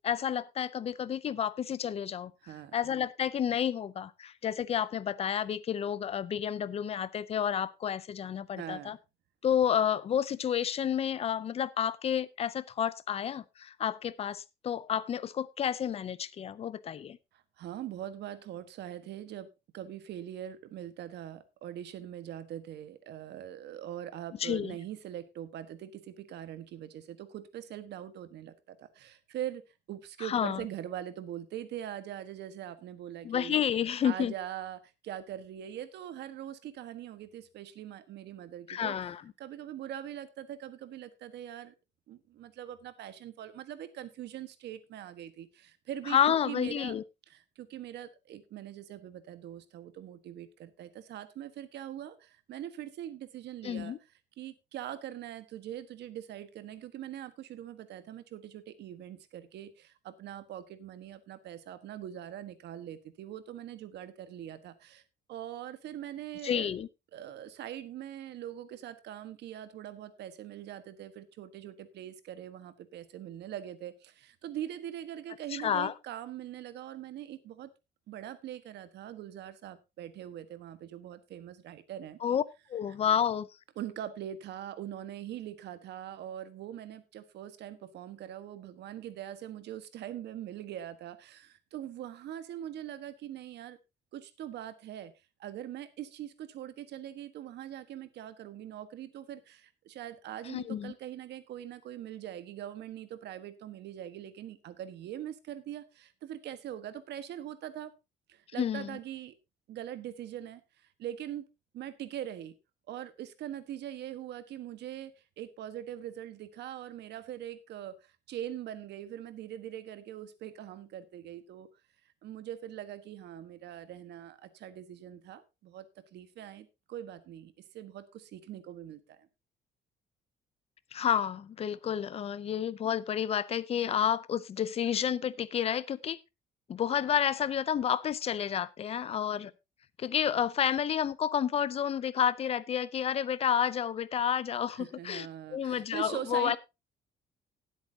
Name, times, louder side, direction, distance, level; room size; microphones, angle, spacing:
voice 1, 0.0-2.3 2.7-9.0 9.4-17.2 24.4-24.7 30.2-30.6 33.2-34.3 38.7-39.2 46.1-47.0 53.6-54.0 66.4-66.9 75.5-75.9 82.2-82.4 82.7-83.5 100.5-100.9 108.6-109.0 130.9-136.2 136.7-139.5 140.0-146.6, left 9 dB, 35° left, 0.6 m, -30 dB
voice 2, 2.4-2.7 8.5-9.0 17.3-19.5 19.7-29.6 29.9-33.6 34.0-38.9 39.4-41.7 42.1-47.0 47.3-53.9 54.4-65.0 65.3-66.7 67.1-77.7 78.1-82.2 83.8-93.8 94.1-95.1 95.4-107.9 108.3-109.3 109.7-111.4 111.7-112.5 112.9-121.7 122.2-125.9 126.1-129.3 144.7-146.6, right 11 dB, 70° right, 1.4 m, -42 dB
18.0 x 8.3 x 2.8 m
cardioid pair, 175°, 18 cm